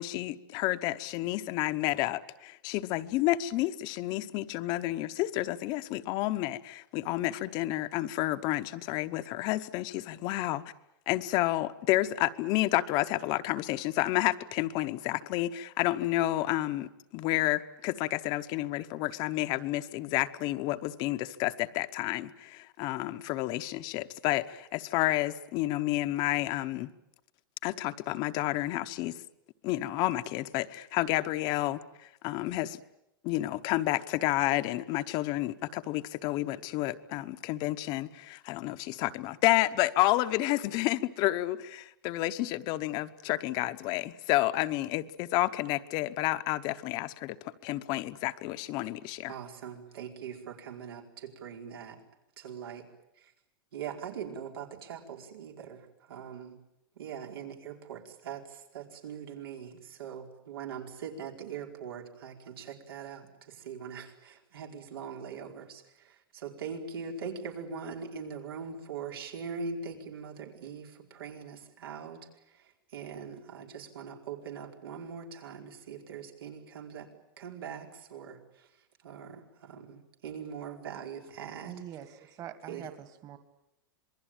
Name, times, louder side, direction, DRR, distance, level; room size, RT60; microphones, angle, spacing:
voice 1, 0.0-10.6 11.1-26.9 27.6-29.2 29.6-31.8 32.2-32.8 33.2-49.3, left 16 dB, 35° left, 10 dB, 0.9 m, -30 dB
voice 2, 49.3-52.0 52.4-52.9 53.2-53.3 53.7-56.6 56.9-77.1 77.4-78.7 79.0-82.3 82.7-82.9, right 6 dB, 90° right, 2 dB, 4.8 m, -42 dB
voice 3, 81.6-82.1 82.4-83.4, right 10 dB, 30° right, 10 dB, 1.9 m, -43 dB
27.0 x 21.0 x 9.0 m, 0.86 s
supercardioid pair, 155°, 12 cm